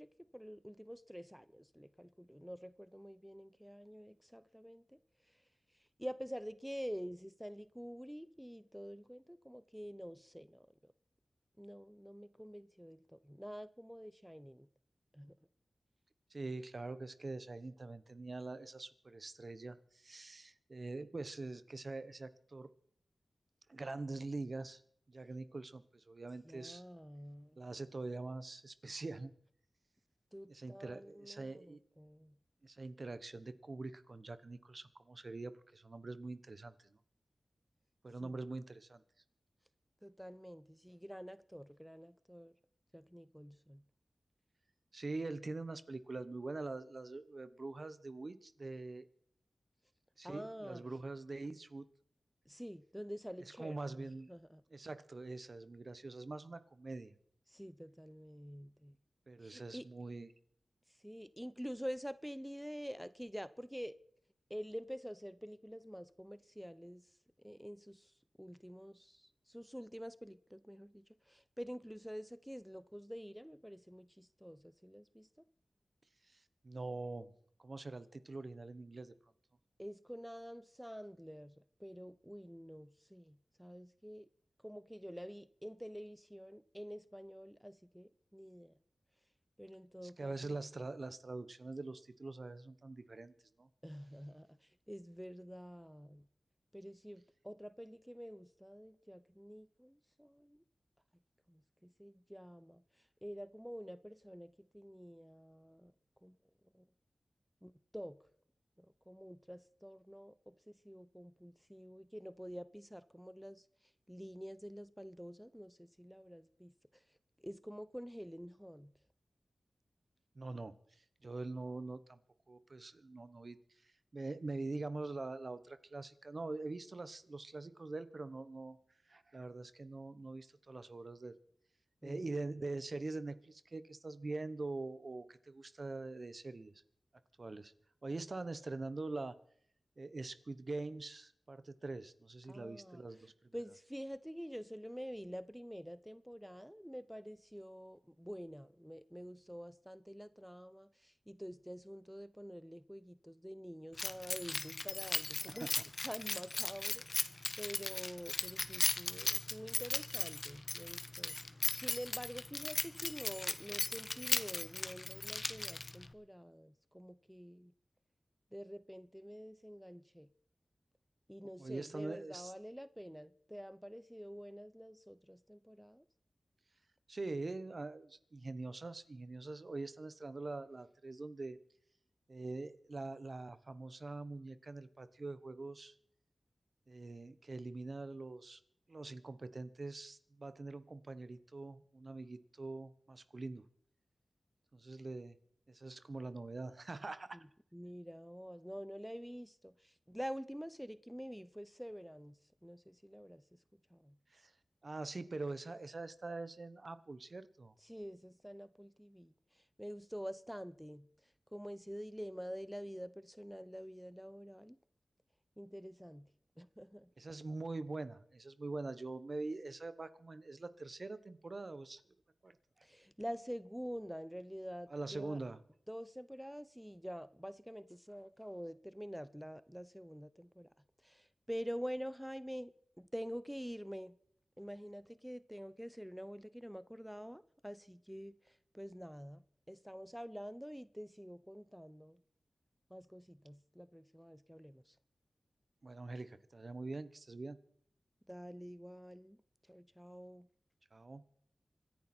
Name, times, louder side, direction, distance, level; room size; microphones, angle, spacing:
voice 1, 0.0-5.0 6.0-10.9 11.6-14.7 15.1-15.3 26.4-27.7 30.3-32.4 38.2-38.3 40.0-42.5 42.9-43.8 50.2-50.8 52.5-54.6 57.5-58.9 59.4-59.9 61.0-63.9 64.5-67.1 67.4-75.3 79.8-84.3 84.6-88.7 89.6-90.5 93.8-96.3 96.7-100.6 101.5-102.8 103.2-105.9 106.2-106.4 106.7-106.9 107.6-108.2 108.8-113.7 114.1-117.0 117.4-118.9 132.0-132.3 142.5-143.0 143.5-155.7 156.0-157.0 157.6-167.7 168.5-170.3 171.3-176.0 197.3-203.4 203.9-204.2 207.8-214.8 215.6-216.3 216.6-217.1 222.8-225.4 225.9-230.7 231.0-234.2 234.6-242.2 242.9-245.0 248.3-249.4 249.7-250.5, equal, ahead, 0.6 m, -48 dB
voice 2, 16.3-22.7 23.7-24.8 25.1-26.8 27.6-29.3 30.5-31.8 32.6-37.0 38.0-39.0 44.9-49.1 50.2-51.9 53.6-54.3 54.7-57.1 59.3-60.3 76.3-76.4 76.6-77.3 77.6-79.1 90.0-93.7 120.3-120.7 121.2-122.2 122.5-123.6 124.1-128.8 129.1-131.3 132.0-136.7 137.4-137.7 138.0-139.4 140.0-143.3 155.4-155.7 171.6-172.5 177.1-181.6 182.3-185.9 186.9-188.6 188.9-193.6 194.7-195.4 195.7-197.4 204.3-204.5 204.8-207.7 217.2-222.0 222.4-222.5 224.9-225.6 245.8-247.6 250.9-251.2, right 3 dB, 55° right, 1.0 m, -44 dB
Keys jangling, 154.0-166.1, left 2 dB, 45° left, 1.0 m, -37 dB
25.5 x 10.5 x 4.3 m
wide cardioid pair, 55°, 0 cm